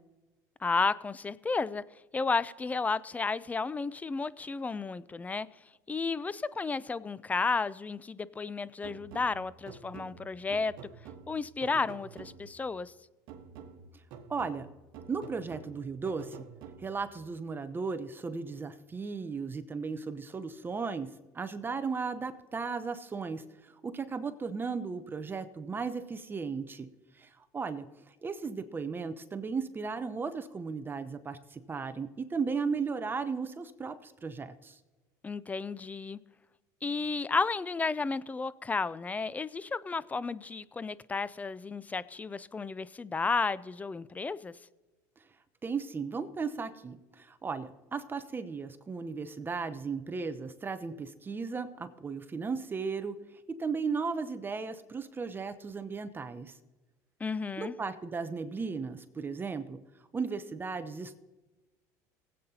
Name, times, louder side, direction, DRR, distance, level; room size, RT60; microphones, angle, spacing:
voice 1, 0.6-1.8 2.1-5.5 5.9-10.7 11.3-12.9 35.2-36.2 36.8-44.5 57.2-57.7, left 4 dB, 15° left, 18 dB, 0.4 m, -32 dB
sound 1, 8.8-12.7 13.3-17.2, right 6 dB, 65° right, 1.4 m, -49 dB
voice 2, 14.3-14.7 15.1-16.4 16.8-21.1 21.3-26.9 27.1-34.8 45.6-56.6 57.6-59.8 60.1-61.2, right 5 dB, 20° right, 10 dB, 0.7 m, -36 dB
19.0 x 8.4 x 2.8 m, 1.1 s
supercardioid pair, 100°, 9 cm